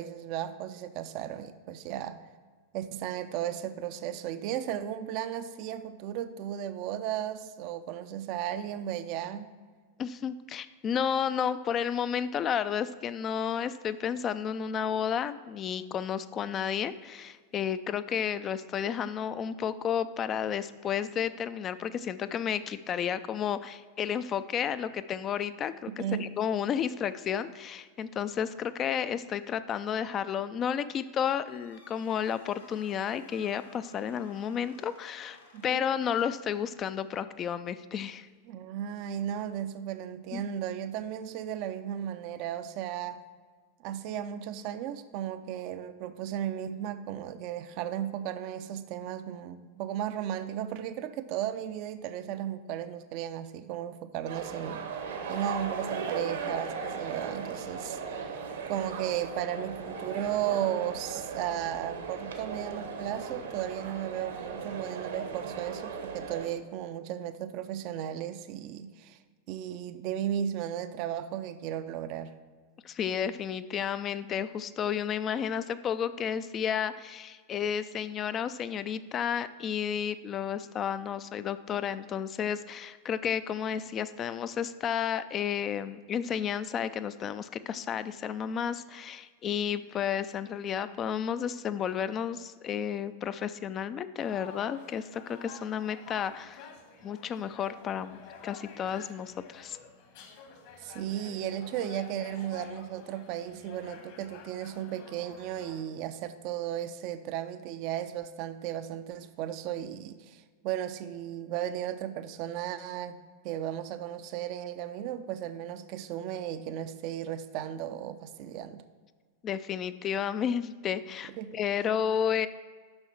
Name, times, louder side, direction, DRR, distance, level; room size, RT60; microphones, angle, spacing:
voice 1, 0.0-2.2 2.7-9.5 25.9-26.3 35.5-35.8 38.5-43.2 43.8-54.8 55.3-69.2 69.5-72.3 100.8-113.2 113.4-118.8 121.4-121.5, right 10 dB, 45° right, 11 dB, 0.5 m, -35 dB
voice 2, 10.0-38.3 40.3-40.4 72.8-96.7 97.0-99.8 119.4-122.5, left 8 dB, 30° left, 13 dB, 0.4 m, -32 dB
sound 1, 31.4-35.9, left 3 dB, 80° left, 1.8 m, -56 dB
sound 2, 54.3-66.5, right 5 dB, 65° right, 1.1 m, -37 dB
sound 3, 94.2-105.8, left 6 dB, 50° left, 1.4 m, -50 dB
9.6 x 6.2 x 4.5 m, 1.5 s
figure-of-eight pair, 90°, 0 cm